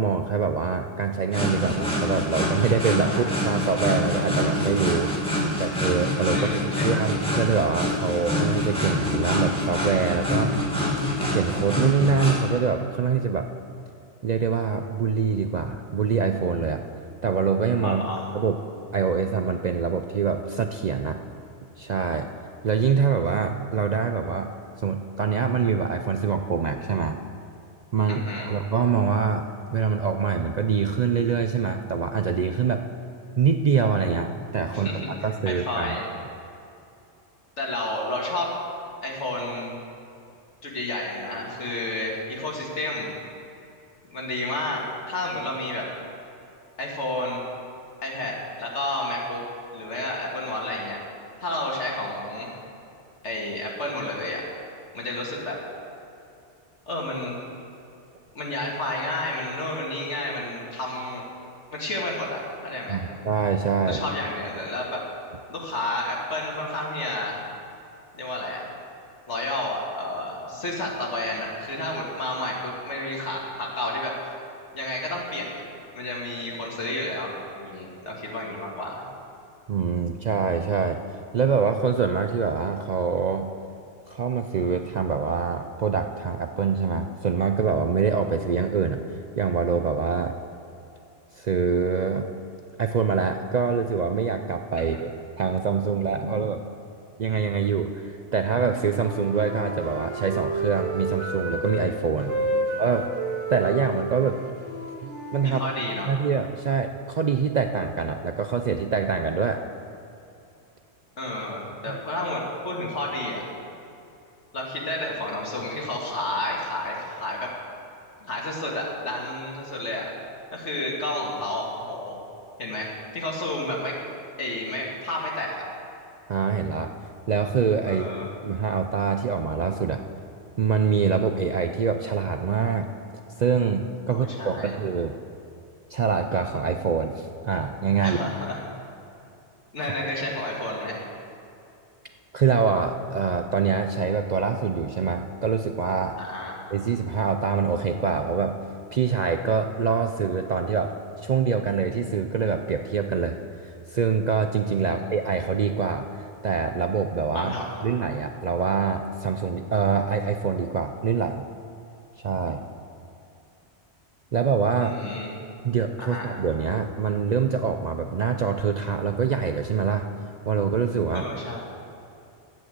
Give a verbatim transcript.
มองแค่แบบว่าการใช้งานในแบบแบบเราไม่ได้เป็นแบบทุกซอฟต์แวร์อะไรอาจจะแบบไม่รู้แต่คือเราก็เพื่อนเพื่อนแบบว่าเขาจะเก่งดีแล้วแบบซอฟต์แวร์แล้วก็เขียนโค้ดนู่นนี่นั่นเขาก็จะแบบค่อนข้างที่จะแบบเรียกได้ว่าบูลลี่ดีกว่าบูลลี่ iPhone เลยอะแต่ว่าเราก็ยังมองระบบ iOS มันเป็นระบบที่แบบเสถียรนะใช่แล้วยิ่งถ้าแบบว่าเราได้แบบว่าสมมติตอนนี้มันมีแบบ iPhone สิบหก Pro Max ใช่ไหมมันเราก็มองว่าเวลามันออกใหม่มันก็ดีขึ้นเรื่อยๆใช่ไหมแต่ว่าอาจจะดีขึ้นแบบนิดเดียวอะไรเงี้ยแต่คนส่วนมากก็ซื้อไปแต่เราเราชอบ iPhone จุดใหญ่ๆนะคือ Ecosystem มันดีมากถ้าเหมือนเรามีแบบ iPhone iPad แล้วก็ MacBook หรือว่า Apple Watch อะไรเงี้ยถ้าเราใช้ของไอ้ Apple หมดเลยอ่ะมันจะรู้สึกแบบเออมันมันย้ายไฟล์ง่ายมันโน้ตมันนี่ง่ายมันทำมันเชื่อมันหมดอ่ะเข้าใจไหมใช่ใช่ชอบอย่างนี้แล้วแบบลูกค้า Apple ค่อนข้างเนี่ยเรียกว่าอะไรอ่ะร้อยเอาเอ่อซื่อสัตย์ต่อแบรนด์อ่ะคือถ้าหมดมาใหม่ปุ๊บไม่มีขาขาเก่าที่แบบยังไงก็ต้องเปลี่ยนมันจะมีคนซื้ออยู่แล้วเราคิดว่าอย่างนี้มากกว่าอืมใช่ใช่แล้วแบบว่าคนส่วนมากที่แบบว่าเขาเข้ามาซื้อทางแบบว่าโปรดักต์ทาง Apple ใช่ไหมส่วนมากก็แบบว่าไม่ได้ออกไปซื้ออย่างอื่นอ่ะอย่างวาโลแบบว่าซื้อ iPhone มาแล้วก็รู้สึกว่าไม่อยากกลับไปทาง Samsung แล้วเพราะแบบยังไงยังไงอยู่แต่ถ้าแบบซื้อ Samsung ด้วยก็อาจจะแบบว่าใช้สองเครื่องมี Samsung แล้วก็มี iPhone เออแต่ละอย่างมันก็แบบมันทำข้อดีเนาะที่อ่ะใช่ข้อดีที่แตกต่างกันอ่ะแล้วก็ข้อเสียที่แตกต่างกันด้วยเออแต่พอถ้าหมดพูดถึงข้อดีเราคิดได้แต่ของ Samsung ที่เขาขายขายขายแบบขายสุดๆอ่ะดันสุดๆเลยอ่ะก็คือกล้องของเขาเห็นไหมที่เขาซูมแบบไม่ไอ้ไม่ภาพไม่แตกอ่าเห็นละแล้วคือไอ้ห้า Ultra ที่ออกมาล่าสุดอ่ะมันมีระบบ เอ ไอ ที่แบบฉลาดมากซึ่งก็พูดตรงก็คือฉลาดกว่าของ iPhone อ่าง่ายๆเลยในในใช้ของ iPhone ไหมคือเราอ่ะเอ่อตอนนี้ใช้แบบตัวล่าสุดอยู่ใช่ไหมก็รู้สึกว่า เอ ซี สิบห้า Ultra มันโอเคกว่าเพราะแบบพี่ชายก็ล่อซื้อตอนที่แบบช่วงเดียวกันเลยที่ซื้อก็เลยแบบเปรียบเทียบกันเลยซึ่งก็จริงๆแล้ว เอ ไอ เขาดีกว่าแต่ระบบแบบว่าลื่นไหลอ่ะเราว่า Samsung เอ่อ iPhone ดีกว่าลื่นไหลใช่แล้วแบบว่าเดี๋ยวโทรศัพท์เดี๋ยวนี้มันเริ่มจะออกมาแบบหน้าจอเทอะทะแล้วก็ใหญ่แล้วใช่ไหมล่ะว่าเราก็รู้สึกว่า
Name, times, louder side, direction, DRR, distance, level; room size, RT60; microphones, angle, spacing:
voice 1, 0.0-5.1 5.6-10.6 11.3-13.5 14.2-16.8 17.2-18.1 18.3-18.6 18.9-21.2 21.8-22.3 22.6-24.5 24.8-27.2 27.9-29.5 29.7-32.8 33.4-34.9 35.2-36.0 62.9-64.0 79.7-81.0 81.3-83.5 84.1-89.0 89.4-90.3 91.3-92.3 92.8-95.1 95.4-96.7 97.2-102.3 102.8-103.1 103.5-104.4 105.0-105.6 106.1-109.6 111.9-112.0 126.3-126.9 127.3-128.1 128.4-130.0 130.6-132.9 133.4-135.1 135.9-138.2 142.3-146.2 146.7-148.6 148.9-153.4 153.6-157.5 157.8-161.4 162.2-162.6 164.3-164.9 165.6-170.1 170.4-171.3, right 6 dB, 60° right, 6 dB, 0.4 m, -25 dB
sound 1, 1.3-12.4, left 1 dB, 5° left, 2.2 m, -26 dB
voice 2, 6.3-7.0 17.8-18.2 28.1-28.5 34.7-35.1 35.5-36.1 37.6-38.5 39.0-39.8 40.6-43.1 44.1-45.9 46.8-47.4 48.0-49.4 49.7-51.0 51.4-52.5 53.2-54.4 54.9-55.6 56.9-57.4 58.3-61.2 61.7-63.0 63.8-65.0 65.5-67.4 68.1-68.7 69.3-74.4 74.7-75.6 75.9-79.0 94.8-95.0 102.1-102.8 105.4-106.1 111.2-113.5 114.5-117.5 118.2-120.0 120.5-122.2 122.6-123.9 124.4-125.7 127.8-128.3 134.1-134.8 138.0-138.6 139.7-141.0 146.2-146.6 154.8-154.9 157.3-157.7 164.8-165.3 166.0-166.3 171.1-171.6, left 1 dB, 70° left, -2 dB, 2.4 m, -31 dB
Wind instrument woodwind instrument, 98.6-101.9 102.2-106.0, right 2 dB, 75° right, 1.9 m, -31 dB
10.5 x 8.5 x 7.8 m, 2.8 s
omnidirectional pair, 1.3 m